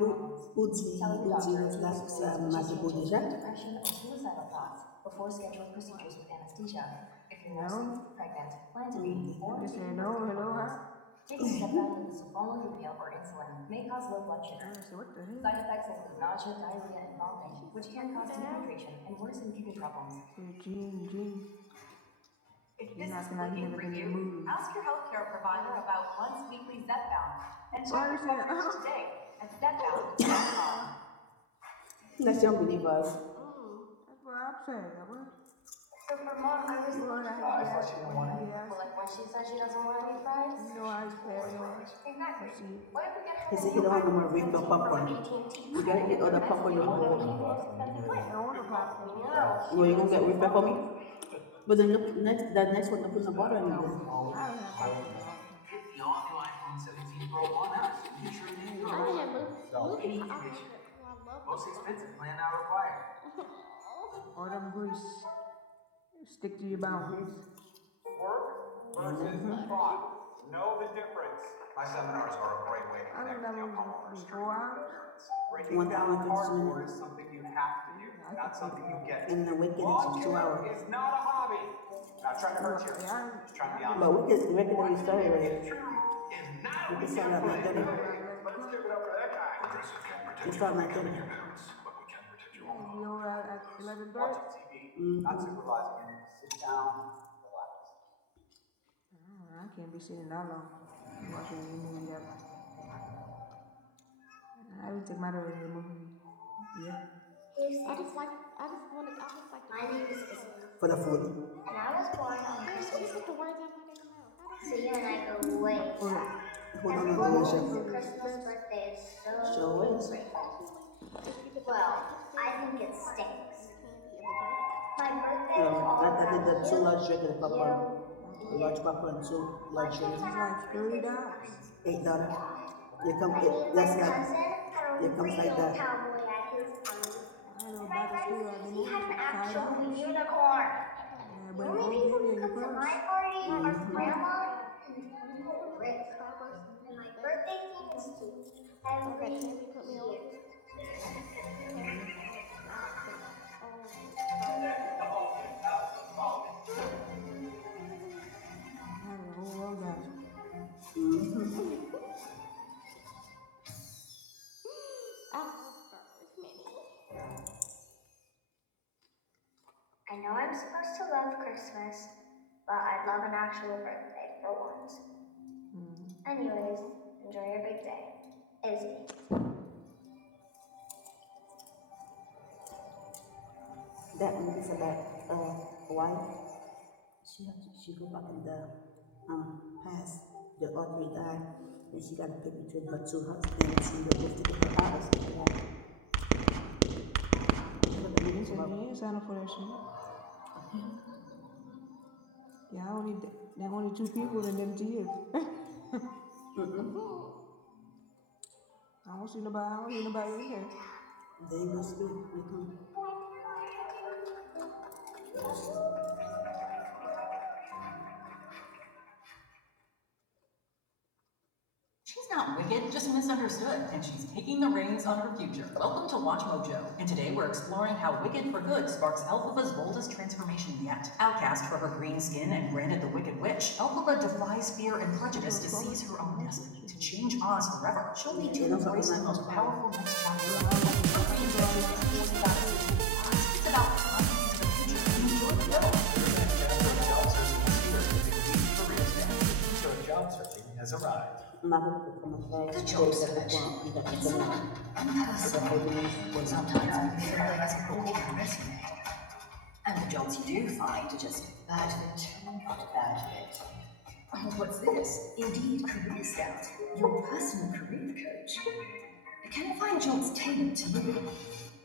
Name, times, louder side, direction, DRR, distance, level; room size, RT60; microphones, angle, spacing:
voice 1, 0.0-4.7 5.0-7.0 7.3-10.1 10.5-10.7 11.3-14.8 15.4-20.1 21.8-22.0 22.8-24.1 24.5-28.5 28.8-29.0 29.4-30.9 31.6-33.2 35.9-42.7 42.9-48.3 48.7-54.4 54.7-59.2 59.7-60.2 61.5-63.0 64.1-64.2 64.5-65.6 66.7-67.2 68.0-70.0 70.4-74.4 74.8-83.0 83.6-88.2 88.4-93.0 94.2-94.4 95.0-97.1 97.4-97.7 100.9-103.6 104.1-104.6 105.1-105.2 106.3-107.1 107.4-108.0 109.7-113.2 114.5-117.7 117.9-120.7 121.7-122.0 122.4-131.1 131.4-138.4 138.7-144.5 144.8-146.6 146.9-148.4 148.8-149.5 149.9-150.2 150.7-153.6 153.9-159.2 159.5-161.6 162.5-164.7 167.1-167.7 170.1-172.4 172.7-175.8 176.2-179.2 180.0-180.2 180.6-186.8 187.3-188.7 189.2-195.9 197.3-198.7 199.5-202.7 203.6-203.7 204.2-204.3 205.1-205.2 206.5-206.9 207.7-207.9 209.9-210.1 210.8-212.7 212.9-219.4 222.1-251.9 252.2-257.6 257.9-271.7, left 5 dB, 40° left, 5 dB, 1.6 m, -34 dB
voice 2, 5.8-6.2 17.0-18.7 25.5-25.8 29.8-30.3 32.5-32.7 33.3-33.9 46.4-46.8 52.1-52.2 58.9-59.5 59.8-62.1 62.5-62.6 63.2-64.1 69.1-70.0 77.4-77.5 107.9-110.7 112.7-115.3 119.3-119.6 119.9-120.1 120.4-122.0 122.3-122.7 123.1-124.8 128.9-129.6 141.1-141.4 143.4-143.6 143.9-144.7 145.3-147.3 147.8-148.8 149.0-150.4 151.7-153.3 153.6-155.3 156.7-158.3 161.6-162.0 164.6-167.0 176.4-176.9 206.8-207.3 208.5-208.9 212.7-213.0 214.4-214.5 218.0-218.1 243.6-244.3 246.8-247.4 247.8-248.1, left 8 dB, 65° left, 5 dB, 1.0 m, -44 dB
voice 3, 7.4-8.0 9.5-10.9 14.6-15.6 20.4-21.5 23.0-24.6 27.9-28.7 30.5-30.9 34.1-35.3 36.9-38.7 40.6-41.9 42.4-42.8 45.7-46.4 48.2-49.1 49.8-50.5 54.3-55.7 58.5-59.1 64.4-65.2 66.1-67.3 73.1-74.9 75.6-75.7 77.9-79.0 82.6-84.0 87.2-88.8 92.5-94.4 99.1-100.7 101.2-102.2 104.6-106.1 106.6-107.0 116.0-116.3 116.9-118.4 121.0-121.4 128.2-128.6 130.1-131.6 137.5-139.9 141.2-143.0 151.7-152.1 158.9-160.1 175.7-176.2 179.3-179.5 197.7-199.8 202.7-203.3 203.6-206.0 209.0-210.7 235.0-237.2 240.3-242.9 244.7-246.0 249.0-249.6 255.7-256.0 256.7-258.6 262.3-262.6, left 2 dB, 10° left, 5 dB, 1.1 m, -39 dB
sound 1, 193.4-195.6 196.1-198.3, right 8 dB, 85° right, 0.6 m, -29 dB
sound 2, 239.9-250.1, right 10 dB, 35° right, 0.5 m, -29 dB
15.0 x 11.5 x 2.2 m, 1.4 s
hypercardioid pair, 55°, 45 cm